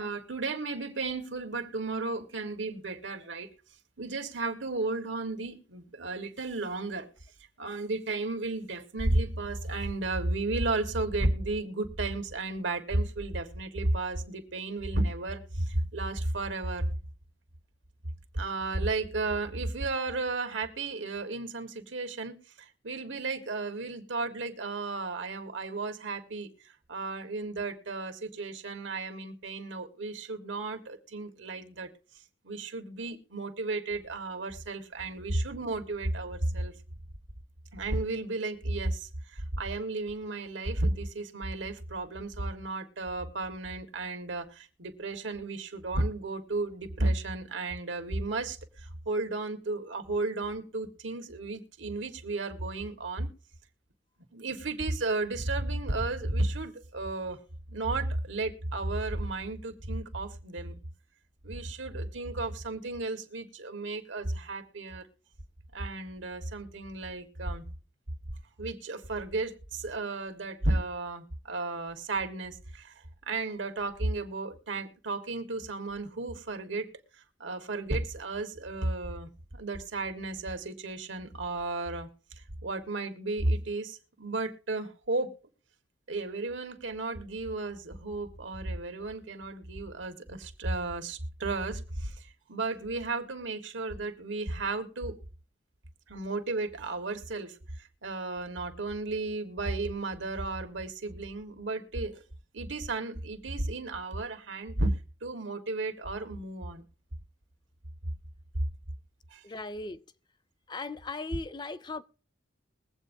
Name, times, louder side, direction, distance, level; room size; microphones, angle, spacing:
voice 1, 0.0-3.5 4.0-7.1 7.6-16.9 18.3-31.9 32.4-36.7 37.7-53.3 54.3-57.4 57.7-60.8 61.4-65.1 65.7-67.7 68.6-72.9 73.2-76.9 77.4-82.1 82.6-85.3 86.1-95.2 96.1-102.2 102.5-104.9 105.2-106.8 109.3-109.4, right 2 dB, 80° right, 1.5 m, -33 dB
voice 2, 109.4-110.0 110.7-112.0, left 3 dB, 25° left, 0.4 m, -37 dB
21.5 x 8.0 x 2.7 m
head